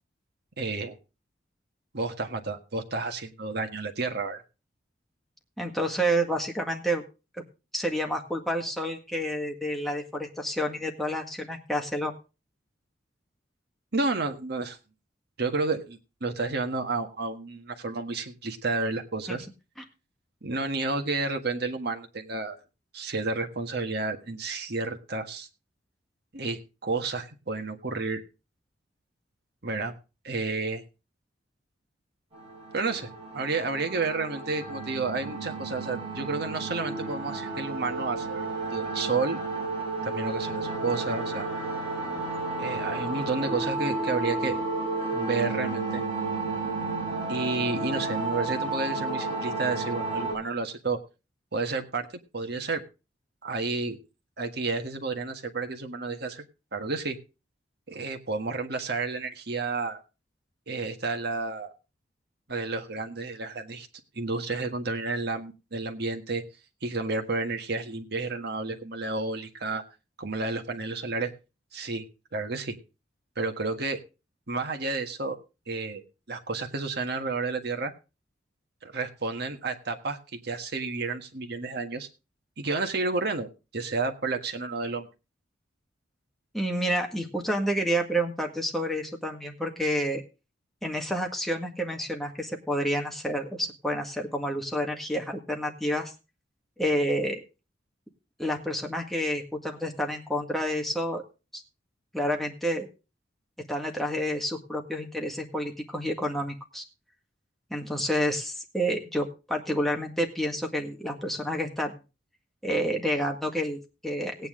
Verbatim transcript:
eh, vos estás matando, vos estás haciendo daño a la Tierra, ¿verdad? Entonces, básicamente, eh, sería más culpa del sol que de la deforestación y de todas las acciones que hace el hombre. No, no, no, yo creo que lo estás llevando a, a una forma muy simplista de ver las cosas. No niego que de repente el humano tenga cierta responsabilidad en ciertas eh, cosas que pueden ocurrir, ¿verdad? Eh, pero no sé, habría, habría que ver realmente, como te digo, hay muchas cosas. O sea, yo creo que no solamente podemos decir que el humano hace, ¿verdad? Digo, el sol también ocasiona sus cosas, o sea, eh, hay un montón de cosas que, que habría que ver realmente. Y, y no sé, me parece que tampoco hay que ser muy simplista de decir, bueno, el humano lo hace todo. Puede ser parte, podría ser. Hay actividades que se podrían hacer para que el humano deje de hacer. Claro que sí. Eh, podemos reemplazar la energía, eh, esta la, la de los grandes, de las grandes hist- industrias que contaminan el, am- el ambiente y cambiar por energías limpias y renovables como la eólica, como la de los paneles solares. Sí, claro que sí. Pero creo que más allá de eso, eh, las cosas que suceden alrededor de la Tierra responden a etapas que ya se vivieron hace millones de años y que van a seguir ocurriendo, ya sea por la acción o no del hombre. Y mira, y justamente quería preguntarte sobre eso también, porque en esas acciones que mencionas que se podrían hacer o se pueden hacer como el uso de energías alternativas, eh, las personas que justamente están en contra de eso, claramente están detrás de sus propios intereses políticos y económicos. Entonces, eh, yo particularmente pienso que las personas que están eh, negando que, el- que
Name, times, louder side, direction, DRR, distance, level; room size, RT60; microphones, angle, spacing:
voice 1, 0.6-0.9 1.9-4.4 13.9-14.8 15.4-19.5 20.4-22.6 22.9-25.5 26.3-28.2 29.6-29.9 30.2-30.8 32.7-33.1 33.3-38.5 38.7-39.4 40.0-41.5 42.6-44.6 45.1-46.0 47.3-51.0 51.5-52.1 52.3-52.8 53.4-54.0 54.4-56.4 56.7-57.2 57.9-60.0 60.7-61.7 62.5-63.9 64.1-66.4 66.8-69.8 70.2-71.3 71.7-72.0 72.3-72.8 73.4-74.0 74.5-75.4 75.7-76.0 76.3-77.9 78.8-82.1 82.6-83.5 83.7-85.1, right 3 dB, 60° right, 5 dB, 1.6 m, -31 dB
voice 2, 5.6-7.0 7.3-7.4 7.7-12.1 19.3-19.4 86.5-90.2 90.8-96.1 96.8-97.4 98.4-101.2 101.5-101.6 102.1-102.9 103.7-106.8 107.7-111.9 112.6-114.5, equal, ahead, 1 dB, 1.8 m, -29 dB
sound 1, 32.3-50.4, right 3 dB, 30° right, 7.6 m, -32 dB
17.0 x 9.3 x 3.7 m, 0.31 s
head